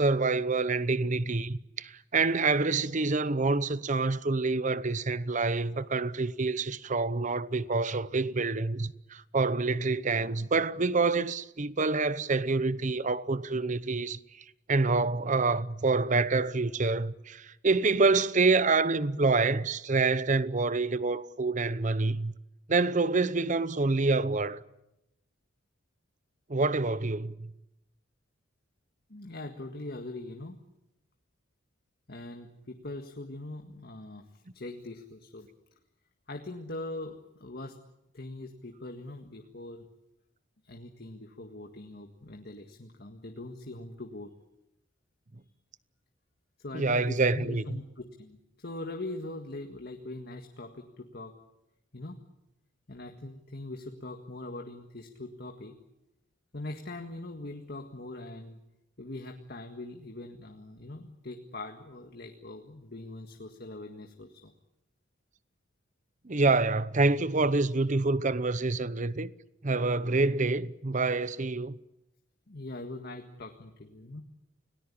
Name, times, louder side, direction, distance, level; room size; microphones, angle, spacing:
voice 1, 0.0-14.2 14.7-22.3 22.7-24.6 26.5-27.5 46.7-47.8 66.2-69.3 69.6-71.7, right 3 dB, 40° right, 0.8 m, -27 dB
voice 2, 29.1-30.6 32.1-35.5 36.3-37.8 38.1-39.8 40.6-44.3 46.6-51.3 51.9-52.2 52.9-55.8 56.5-58.6 59.0-64.5 72.5-74.2, left 2 dB, 55° left, 1.8 m, -42 dB
29.5 x 18.5 x 8.7 m
head